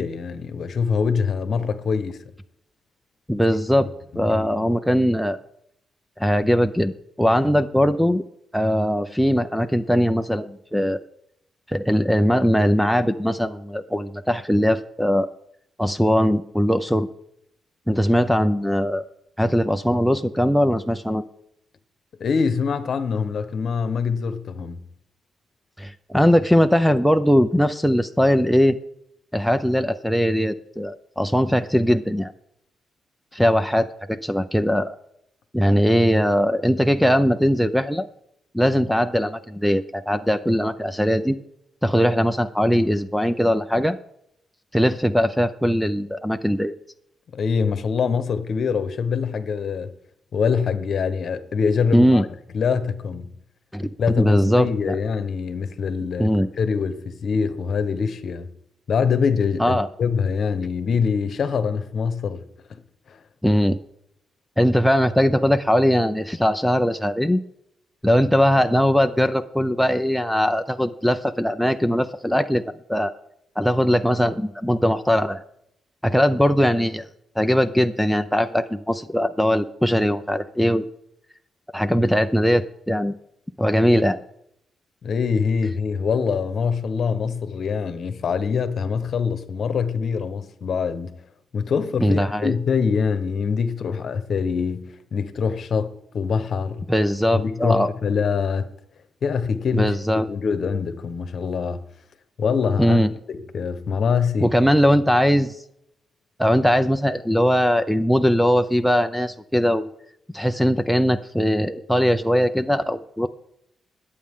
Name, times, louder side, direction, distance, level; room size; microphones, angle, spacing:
voice 1, 0.0-2.2 4.1-4.6 22.2-24.8 47.3-49.9 50.3-52.3 52.5-53.3 54.0-56.3 56.6-58.5 58.9-62.4 62.7-62.8 63.1-63.2 85.0-91.2 91.5-96.8 97.3-98.7 99.2-100.0 100.3-101.8 102.4-104.5, left 6 dB, 55° left, 1.1 m, -24 dB
voice 2, 3.3-3.9 4.2-5.4 6.2-6.9 7.2-8.2 8.5-11.0 11.7-15.3 15.8-17.1 17.9-19.0 19.4-21.2 25.8-28.8 29.3-32.3 33.3-35.0 35.5-38.1 38.5-41.4 41.8-44.0 44.7-46.7 51.9-52.2 53.7-54.9 56.2-56.5 59.6-59.9 63.4-63.8 64.6-67.4 68.0-72.6 72.9-73.1 73.6-75.4 76.0-77.0 77.4-80.8 81.7-83.2 83.6-84.2 92.0-92.6 96.9-97.9 99.7-100.3 102.8-103.1 104.4-105.6 106.4-109.9 110.3-113.3, equal, ahead, 0.5 m, -20 dB
21.5 x 8.6 x 3.7 m
cardioid pair, 135°, 0 cm